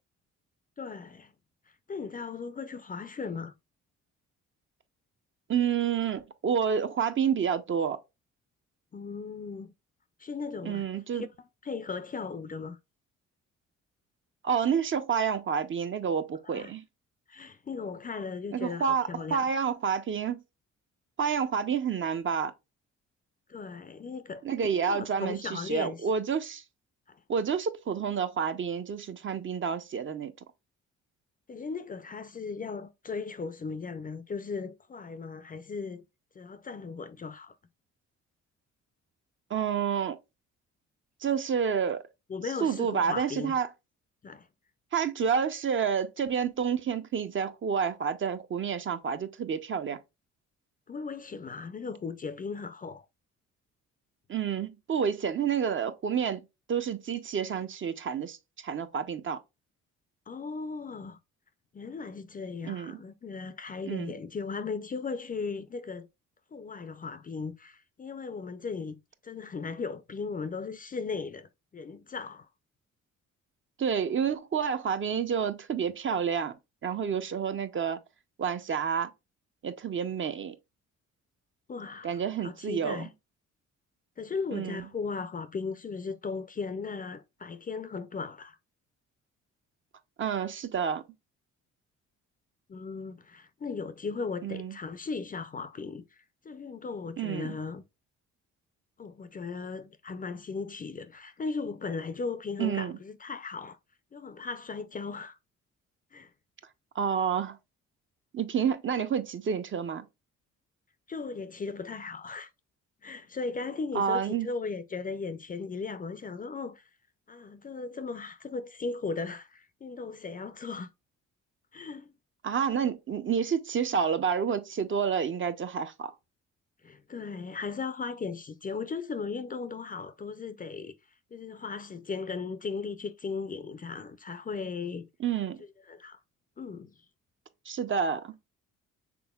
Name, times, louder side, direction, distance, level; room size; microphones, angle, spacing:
voice 1, 0.8-1.3 1.9-3.5 8.9-9.7 10.2-10.9 11.1-11.3 11.6-12.8 16.5-16.7 17.3-19.5 23.5-24.4 24.7-26.1 27.1-27.2 31.5-36.0 36.3-37.5 42.3-43.6 44.2-44.5 50.9-53.1 60.3-61.2 61.7-66.1 66.5-72.5 81.7-83.1 84.2-88.6 92.7-97.8 99.0-103.8 104.1-105.4 106.1-106.3 111.1-112.5 113.0-116.9 117.3-120.9 121.7-122.1 126.8-130.9 131.3-135.1 135.6-136.2 136.6-137.0, left 4 dB, 30° left, 0.5 m, -37 dB
voice 2, 5.5-8.0 10.6-11.3 14.4-16.8 18.5-20.4 21.2-22.5 24.4-26.6 27.3-30.3 39.5-40.2 41.2-42.0 42.6-43.7 44.9-50.0 54.3-56.4 56.7-59.4 62.7-62.9 63.9-64.1 73.8-76.5 76.8-78.0 78.4-79.1 79.6-80.6 82.0-83.0 84.5-84.8 90.2-91.0 94.4-94.7 97.2-97.6 102.6-103.0 106.9-107.6 108.3-110.1 113.9-114.5 122.4-126.1 135.2-135.6 137.7-138.3, right 7 dB, 40° right, 0.6 m, -29 dB
6.1 x 3.4 x 2.3 m
cardioid pair, 90°, 30 cm